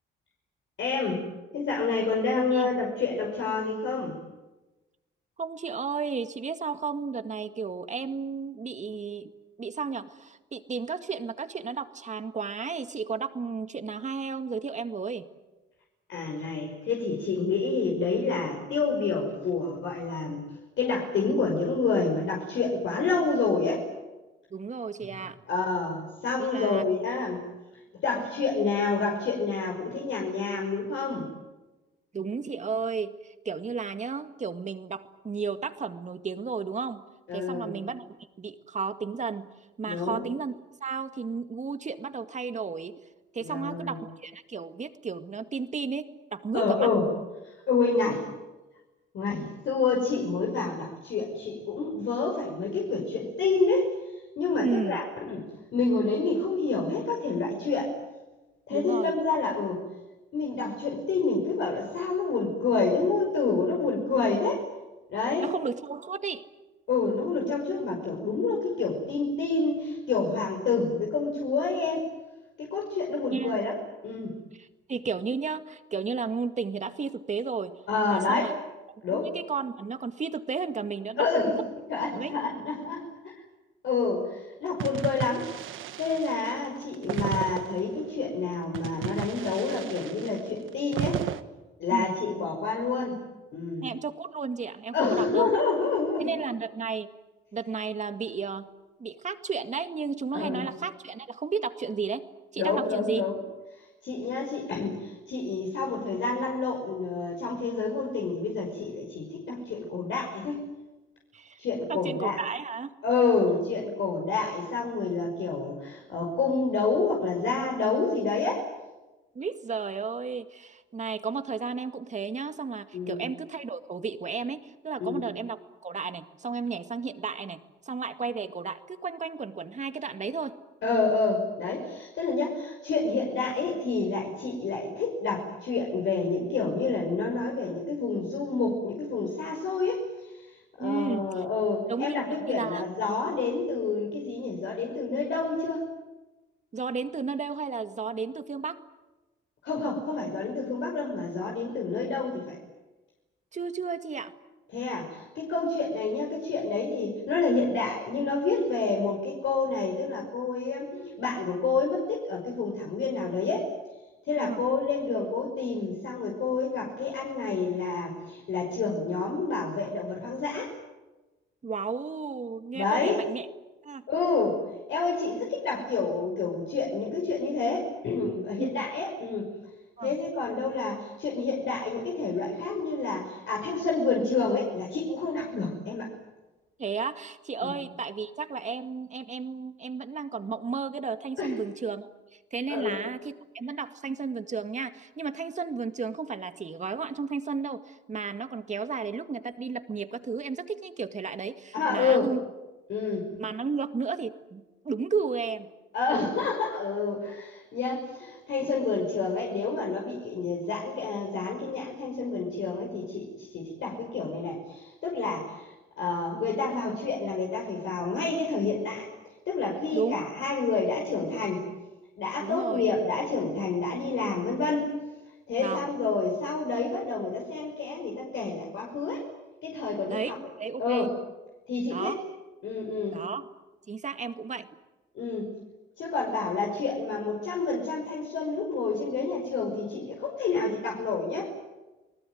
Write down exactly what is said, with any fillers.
Em, thế dạo này còn đang ờ, đọc truyện đọc trò gì không? Không chị ơi, chị biết sao không? Đợt này kiểu em bị bị sao nhở? Bị tìm các chuyện mà các chuyện nó đọc chán quá ấy. Chị có đọc chuyện nào hay hay không? Giới thiệu em với. À này, thế thì chị nghĩ đấy là tiêu biểu của gọi là cái đặc tính của những người mà đọc truyện quá lâu rồi ấy. Đúng rồi chị ạ. Ờ, Như xong là rồi á, đọc truyện nào gặp chuyện nào cũng thấy nhàm nhàm đúng không? đúng chị ơi, kiểu như là nhá, kiểu mình đọc nhiều tác phẩm nổi tiếng rồi đúng không? Thế xong là mình bắt Ừ, đầu bị, bị khó tính dần, mà khó tính đúng, dần sao thì gu chuyện bắt đầu thay đổi. Thế xong á cứ đọc một rồi. chuyện á, kiểu viết kiểu nó tin tin ấy, đọc ngước Ờ, cả mắt. ờ, ôi này, ngày xưa chị mới vào đọc truyện chị cũng vớ phải mấy cái quyển truyện tin đấy. Nhưng mà tức Ừ, là mình ngồi đấy mình không hiểu hết các thể loại truyện. Thế đúng thì rồi. đâm ra là ừ mình đọc truyện tin mình cứ bảo là sao nó buồn cười, cái ngôn từ của nó buồn cười thế. Nó Đấy, không được trau chuốt ý. ừ nó không được trau chuốt mà kiểu đúng là cái kiểu tin tin, kiểu hoàng tử với công chúa ấy em. Cái cốt truyện nó buồn Nha. cười lắm. Ừ. Thì kiểu như nhá, kiểu như là ngôn tình thì đã phi thực tế rồi, mà Ờ xong đấy, rồi có những cái đúng. con mà nó còn phi thực tế hơn cả mình nữa, đọc Ừ, thất chuẩn đấy. chuẩn. Ừ, đọc buồn cười lắm. Thế nên là chị mà thấy cái chuyện nào mà nó đánh dấu là kiểu như là chuyện tin ấy Ừ. là chị bỏ qua luôn. Ừ. Em cho cút luôn chị ạ, em không có đọc đâu. Thế nên là đợt này đợt này là bị ờ, bị khác chuyện đấy, nhưng chúng nó hay nói là Ừ, khác chuyện đấy là không biết đọc chuyện gì đấy. Chị đang đọc đúng chuyện đúng gì? đúng. Chị nhá, chị chị sau một thời gian lăn lộn ờ, trong thế giới ngôn tình thì bây giờ chị lại chỉ thích đọc truyện cổ đại thôi. Chuyện Đọc cổ chuyện cổ đại. đại hả? Ừ, chuyện cổ đại xong rồi là kiểu ờ, cung đấu hoặc là gia đấu gì đấy ấy. Mít giời ơi. Này có một thời gian em cũng thế nhá. Xong là kiểu em cứ Ừ. thay đổi khẩu vị của em ấy. Tức là có một đợt em Ừ. đọc cổ đại này, xong em nhảy sang hiện đại này, xong lại quay về cổ đại, cứ quanh quanh quẩn quẩn hai cái đoạn đấy thôi. Ờ, ờ, đấy. Tức là nhá, chuyện hiện đại ấy, thì lại chị lại thích đọc truyện về những kiểu như là nó nói về những cái vùng du mục, những cái vùng xa xôi ấy. Ừ, Ờ, ờ, giống em như đọc cái kiểu như quyển là à, Gió đến từ cái gì nhỉ? Gió đến từ nơi đông chưa? gió đến từ nơi đâu hay là gió đến từ phương Bắc? Không không, không phải Gió đến từ phương Bắc đâu mà Gió đến từ nơi đông thì phải. Chưa chưa chị ạ. Thế à? Cái câu chuyện này nhá, cái chuyện đấy thì nó là hiện đại nhưng nó viết về một cái cô này, tức là cô ấy bạn của cô ấy mất tích ở cái vùng thảo nguyên nào đấy ấy. Thế là cô ấy lên đường cô ấy tìm xong rồi cô ấy gặp cái anh này là là trưởng nhóm bảo vệ động vật hoang dã. Wow, nghe có vẻ Đấy. mạnh mẽ. À, Ừ, em ơi chị rất thích đọc kiểu kiểu chuyện những cái chuyện như thế ở ừ. hiện đại ấy. Ừ. Thế thế còn đâu là chuyện hiện đại những cái thể loại khác như là à Thanh xuân vườn trường ấy là chị cũng không đọc được em ạ. Thế á, chị Ừ. ơi, tại vì chắc là em em em em vẫn đang còn mộng mơ cái đợt thanh xuân vườn trường. Thế nên Ừ. là thi thoảng em vẫn đọc thanh xuân vườn trường nha. Nhưng mà thanh xuân vườn trường không phải là chỉ gói gọn trong thanh xuân đâu, mà nó còn kéo dài đến lúc người ta đi lập nghiệp các thứ. Em rất thích những kiểu thể loại đấy. À Mà ừ. Ừ. mà nó ngược nữa thì đúng gu em. Ờ. Ừ. Nhá. Thanh xuân vườn trường ấy nếu mà nó bị dán cái- dán cái nhãn thanh xuân vườn trường ấy thì chị chỉ thích đọc cái kiểu này này. Tức là ờ, người ta vào chuyện là người ta phải vào ngay cái thời hiện đại, tức là khi Đúng, cả hai người đã trưởng thành, đã đúng tốt rồi. nghiệp, đã trưởng thành, đã đi làm vân vân. Thế xong Vâng, rồi sau đấy bắt đầu người ta xen kẽ, người ta kể lại quá khứ ấy, cái thời còn đi học đấy, ấy. đấy ok. Ừ, thì chị thích. Đó, Ừ. Ừ. đó, chính xác em cũng vậy. Ừ. Chứ còn bảo là chuyện mà một trăm phần trăm thanh xuân lúc ngồi trên ghế nhà trường thì chị sẽ không thể nào chị đọc nổi nhé.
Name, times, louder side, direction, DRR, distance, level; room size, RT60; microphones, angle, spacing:
voice 1, 0.8-1.2 1.5-4.1 16.1-20.4 20.8-23.8 25.5-27.4 28.0-31.3 37.3-37.7 39.9-40.2 43.4-44.0 46.5-47.1 47.7-48.2 49.1-53.9 54.4-55.4 55.7-57.9 58.7-59.8 60.3-64.6 65.1-65.5 66.9-72.0 72.6-73.7 74.0-74.4 77.9-78.5 79.0-79.3 81.2-81.6 81.9-83.3 83.8-85.5 86.0-91.2 91.8-93.2 93.5-93.9 94.9-96.3 100.3-100.7 102.6-103.4 104.0-110.6 111.6-112.4 113.0-118.6 122.9-123.3 125.0-125.2 130.8-140.0 140.3-140.5 140.8-145.8 149.6-152.6 154.7-163.6 164.3-170.7 172.7-173.2 174.1-174.6 174.9-179.5 180.0-186.1 187.6-187.7 191.4-191.5 192.7-193.0 201.7-202.3 202.9-203.3 205.9-219.1 219.5-221.6 222.2-224.9 225.5-229.2 229.6-230.4 230.8-231.1 231.7-232.1 232.6-233.2 235.2-235.5 236.0-241.5, left 4 dB, 70° left, -1 dB, 5.7 m, -28 dB
voice 2, 5.4-9.3 9.6-15.3 24.5-25.4 26.4-26.8 32.1-37.0 37.3-38.0 38.4-39.5 39.8-43.0 43.3-46.9 54.6-55.0 58.7-59.1 65.4-66.4 73.3-73.6 74.6-77.8 78.0-78.5 79.1-81.2 82.1-82.3 91.9-92.1 93.8-95.5 96.2-97.1 97.5-98.7 99.0-102.2 102.5-103.2 111.3-111.6 111.9-112.9 119.4-127.6 127.9-130.5 140.8-141.3 141.9-142.8 146.7-148.8 153.5-154.3 164.4-164.6 171.6-173.5 173.8-174.0 178.6-178.8 180.0-180.2 186.8-192.1 192.5-202.4 203.4-205.7 219.9-220.2 222.4-222.8 225.6-225.9 230.1-231.1 231.9-232.2 233.1-233.4 233.9-234.7, right 5 dB, 35° right, 10 dB, 2.0 m, -33 dB
sound 1, 84.8-88.0 88.7-91.4, right 11 dB, 85° right, 1.4 m, -34 dB
29.5 x 19.5 x 9.4 m, 1.1 s
cardioid pair, 90°, 20 cm